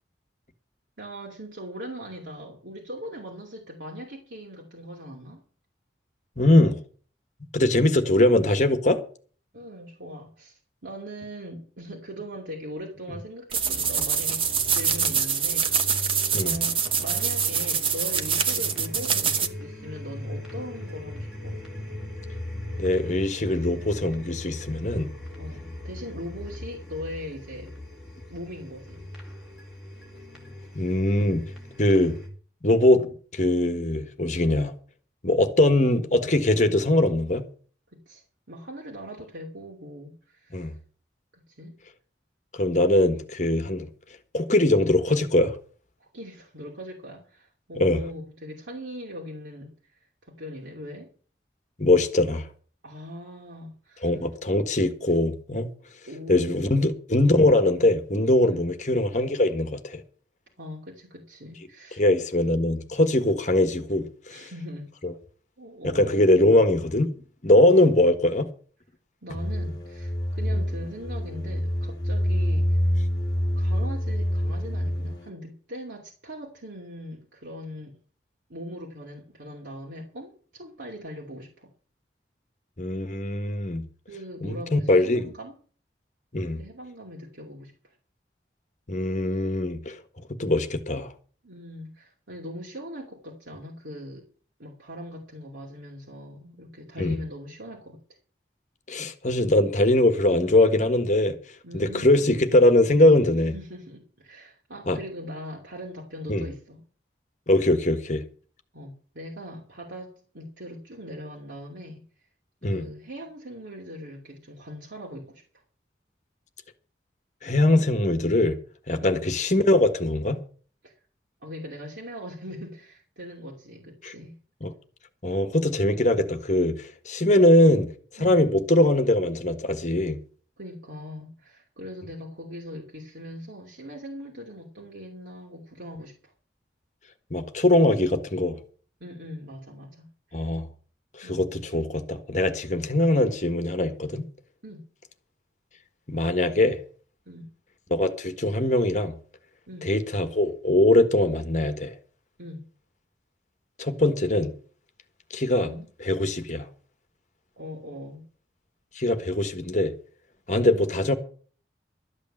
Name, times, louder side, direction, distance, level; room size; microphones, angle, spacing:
voice 1, 1.0-5.4 9.5-21.6 25.4-27.7 28.3-29.0 32.9-33.1 37.9-40.8 41.3-41.8 46.0-51.1 52.8-54.1 56.1-56.9 58.4-58.7 60.6-62.0 64.3-64.9 65.6-66.7 67.6-67.9 69.2-72.9 73.5-78.0 78.5-81.7 84.1-85.6 86.4-88.0 91.4-94.3 94.6-98.0 101.6-102.4 103.5-106.8 108.7-112.0 112.6-115.4 119.0-119.2 120.8-120.9 121.4-124.4 127.2-127.4 128.2-128.5 130.6-136.3 139.0-140.5 141.2-141.4 144.6-144.9 147.3-147.5 149.7-149.9 152.4-152.6 155.6-155.9 157.6-158.2, equal, 90° right, 2.8 m, -40 dB
voice 2, 6.4-6.8 7.5-9.0 16.3-16.6 22.8-25.1 30.7-31.4 31.8-32.2 32.6-34.7 35.2-37.5 40.5-40.7 42.6-43.9 44.3-45.6 47.7-48.0 51.8-52.5 54.0-55.7 56.3-60.0 62.0-64.4 65.0-65.1 65.8-67.1 67.4-68.5 82.8-83.8 84.4-85.3 86.3-86.6 88.9-90.0 90.3-91.1 97.0-97.2 98.9-101.4 101.7-103.5 104.9-105.0 106.3-106.5 107.5-108.2 112.6-112.9 117.4-118.6 118.9-120.4 124.0-124.1 124.6-124.7 125.2-127.9 128.2-130.2 137.3-138.6 140.3-140.7 141.1-144.2 146.1-146.8 147.9-149.1 149.8-152.0 153.8-154.5 155.3-155.7 156.0-156.7 158.9-159.9 160.5-161.1, left 1 dB, 40° left, 1.4 m, -22 dB
sound 1, 13.5-19.5, right 6 dB, 30° right, 1.0 m, -25 dB
sound 2, 13.6-32.3, left 1 dB, 5° right, 3.8 m, -39 dB
sound 3, 69.3-75.3, equal, 25° left, 2.2 m, -26 dB
13.0 x 8.4 x 7.5 m
head